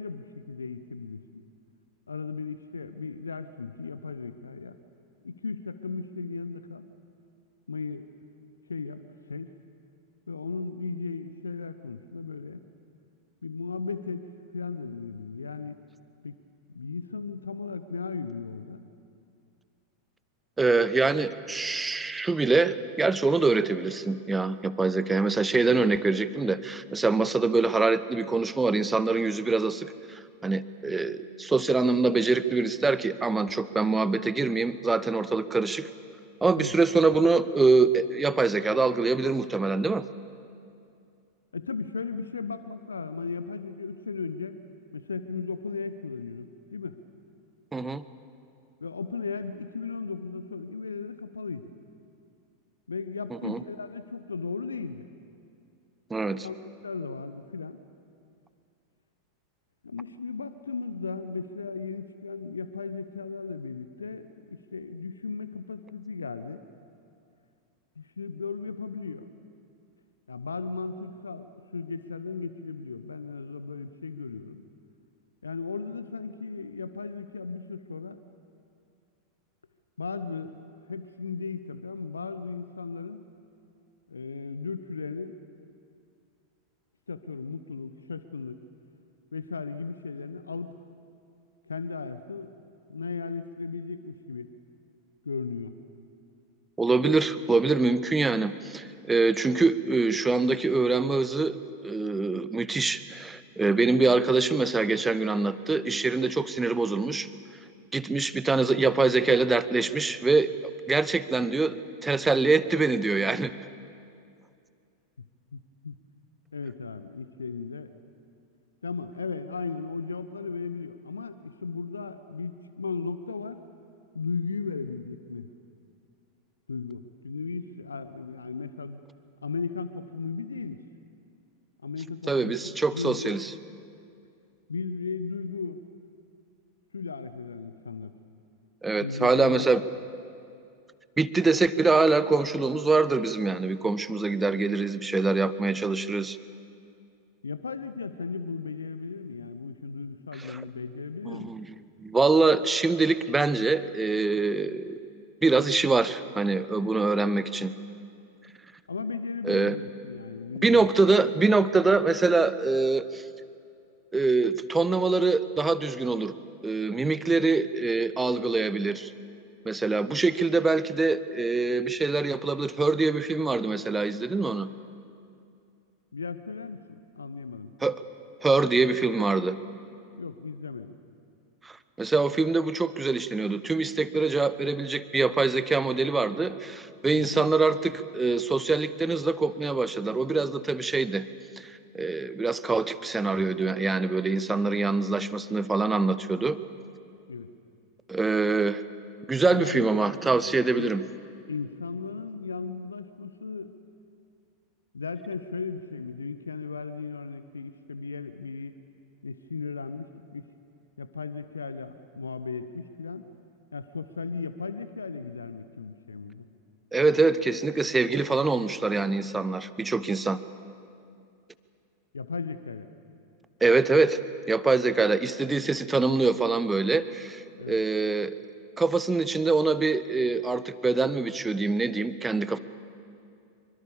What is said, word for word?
bu şekilde eğitebiliriz. Arada bir işte bir dersin ki yapay zekaya iki üç dakika müşterinin yanında kalmayı şey yap, seç ve onun diyeceği şeyler konusunda böyle bir muhabbet edip falan da diyoruz. Yani bir, bir insanın tam olarak ne arıyor orada? Ee, yani şu bile, gerçi onu da öğretebilirsin ya yapay zekaya. Mesela şeyden örnek verecektim de, mesela masada böyle hararetli bir konuşma var, insanların yüzü biraz asık. Hani e, sosyal anlamda becerikli birisi der ki aman çok ben muhabbete girmeyeyim, zaten ortalık karışık. Ama bir süre sonra bunu e, yapay zekada algılayabilir muhtemelen, değil mi? E tabii şöyle bir şeye bakmak lazım. Hani yapay zeka üç sene önce mesela hepimiz OpenAI kullanıyoruz, değil mi? Hı hı. Ve OpenAI iki bin on dokuzda sonraki verileri kapalıydı. Ve yapay zekalarda çok da doğru değildi. Evet. Da var filan. Ama şimdi baktığımızda mesela yeni çıkan yapay zekalarla birlikte işte düşünme kapasitesi geldi. Düşünüp yorum yapabiliyor. Yani bazı mantıksal süzgeçlerden geçirebiliyor. Ben de böyle bir şey görüyorum. Yani orada da sanki yapay zeka bir süre sonra bazı, hepsinin değil tabii ama bazı insanların e, dürtüleri, statörü, mutluluk, şaşkınlık vesaire gibi şeylerini alıp kendi hayatına yerleştirebilecekmiş gibi görünüyor. Olabilir, olabilir, mümkün yani. E, çünkü e, şu andaki öğrenme hızı e, müthiş. E, benim bir arkadaşım mesela geçen gün anlattı. İş yerinde çok siniri bozulmuş. Gitmiş bir tane yapay zeka ile dertleşmiş ve gerçekten diyor teselli etti beni diyor yani. Evet abi, iş yerinde. Tamam, evet, aynen o cevapları verebiliyor. Ama işte burada bir çıkmalı nokta var. Duyguyu verebilecek mi? Duygu. Duyguyu, yani mesela Amerikan toplumu gibi değiliz. Amerika tabii biz çok sosyaliz. Biz bir duyguyla hareket eden insanlar. Evet, hala mesela bitti desek bile hala komşuluğumuz vardır bizim yani. Bir komşumuza gider geliriz, bir şeyler yapmaya çalışırız. Yapay zeka sence bunu becerebilir mi? Yani bu işin duygusal yönünü becerebilir mi? Valla şimdilik bence e, biraz işi var hani bunu öğrenmek için. Ama becerebilir mi? E, bir noktada bir noktada mesela e, e, tonlamaları daha düzgün olur. E, mimikleri e, algılayabilir. Mesela bu şekilde belki de e, bir şeyler yapılabilir. Her diye bir film vardı mesela, izledin mi onu? Bir dakika, anlayamadım. Her, Her diye bir film vardı. Yok, izlemedim. Mesela o filmde bu çok güzel işleniyordu. Tüm isteklere cevap verebilecek bir yapay zeka modeli vardı. Ve insanlar artık e, sosyallikten hızla kopmaya başladılar. O biraz da tabii şeydi. E, biraz kaotik bir senaryoydu. Yani böyle insanların yalnızlaşmasını falan anlatıyordu. E, güzel bir film ama tavsiye edebilirim. İnsanların yalnızlaşması derken şöyle bir şey mi? Dün kendi verdiğin örnekte işte bir yer biri sinirlenmiş, bir yapay zekayla muhabbet etmiş falan. Yani sosyalliği yapay zekayla gidermek için bir şey mi? Evet evet, kesinlikle sevgili falan olmuşlar yani insanlar. Birçok insan. Yapay zekayla. Evet evet, yapay zekayla. İstediği sesi tanımlıyor falan böyle. Ee, kafasının içinde ona bir e, artık beden mi biçiyor diyeyim, ne diyeyim, kendi kafasında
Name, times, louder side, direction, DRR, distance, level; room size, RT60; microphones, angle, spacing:
voice 1, 0.0-1.4 2.1-4.8 5.2-6.9 7.7-8.1 8.7-9.0 9.3-9.5 10.3-12.6 13.4-15.8 16.2-16.4 16.7-18.8 36.6-36.7 41.5-44.6 44.9-47.0 48.8-51.7 52.9-55.1 56.4-57.8 59.8-66.6 68.0-69.3 70.3-74.6 75.4-78.2 80.0-80.6 80.9-83.2 84.1-85.4 87.1-88.6 89.3-90.7 91.7-92.5 92.9-94.5 95.2-95.7 115.5-115.9 116.5-117.9 118.8-123.6 124.1-125.5 126.7-129.0 129.4-130.8 131.8-133.4 134.7-135.8 136.9-138.1 139.0-139.7 147.4-151.5 158.9-160.9 176.1-177.7 180.2-180.9 187.1-187.5 197.3-197.5 199.5-199.8 200.7-201.0 201.5-203.7 204.9-208.7 209.2-210.5 211.0-213.3 213.7-216.5 222.1-222.9 227.6-227.8, left 4 dB, 75° left, 13 dB, 0.8 m, -36 dB
voice 2, 20.6-35.9 36.4-40.0 47.7-48.0 53.4-53.6 56.1-56.5 96.8-101.6 101.8-107.3 107.9-110.5 110.9-113.5 132.3-133.5 138.8-139.8 141.2-146.4 150.4-150.6 151.3-151.7 152.0-155.0 155.4-157.7 159.4-159.8 160.6-163.2 164.1-166.4 166.6-169.1 169.6-174.7 177.8-178.0 178.4-179.6 181.6-191.3 191.6-196.6 198.1-198.8 199.3-201.0 216.9-220.4 223.6-224.2 224.5-228.4 228.8-232.6, right 3 dB, 10° right, 15 dB, 0.9 m, -24 dB
25.5 x 23.5 x 7.1 m, 2.5 s
figure-of-eight pair, 90°, 0 cm